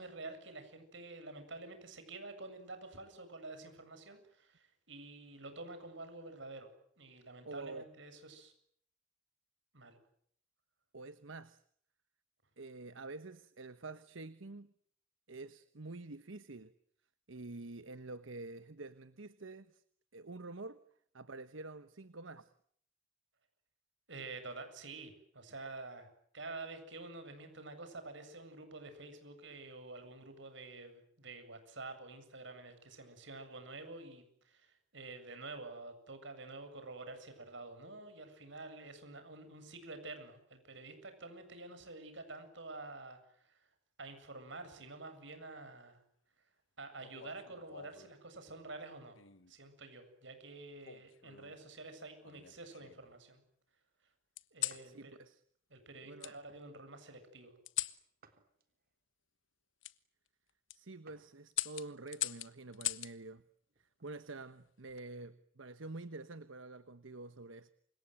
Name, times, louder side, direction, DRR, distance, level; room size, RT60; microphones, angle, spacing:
voice 1, 0.0-6.7 7.0-8.5 9.7-10.0 24.1-26.1 26.3-43.7 44.0-46.0 46.8-49.2 49.5-53.4 54.5-55.2 55.7-57.5, right 3 dB, 65° right, 9 dB, 7.6 m, -49 dB
voice 2, 7.4-7.9 10.9-11.6 12.6-14.7 15.3-16.7 17.3-19.8 20.1-20.8 21.1-22.5 54.8-55.4 56.0-56.3 60.7-63.4 63.8-67.7, right 3 dB, 85° right, 12 dB, 1.2 m, -48 dB
sound 1, 47.0-48.1 49.1-49.6 50.8-51.6 52.2-53.1 54.4-54.9 56.2-56.3 57.6-58.0 59.8-60.0 60.5-60.8 61.5-63.1 64.6-65.0, left 14 dB, 75° left, 1.3 m, -41 dB
sound 2, 54.7-55.0 55.6-55.7 56.5-56.7 58.2-59.0 61.0-61.4 61.9-62.0 63.6-64.3, right 4 dB, 50° right, 3.7 m, -65 dB
29.5 x 25.5 x 7.9 m, 0.66 s
head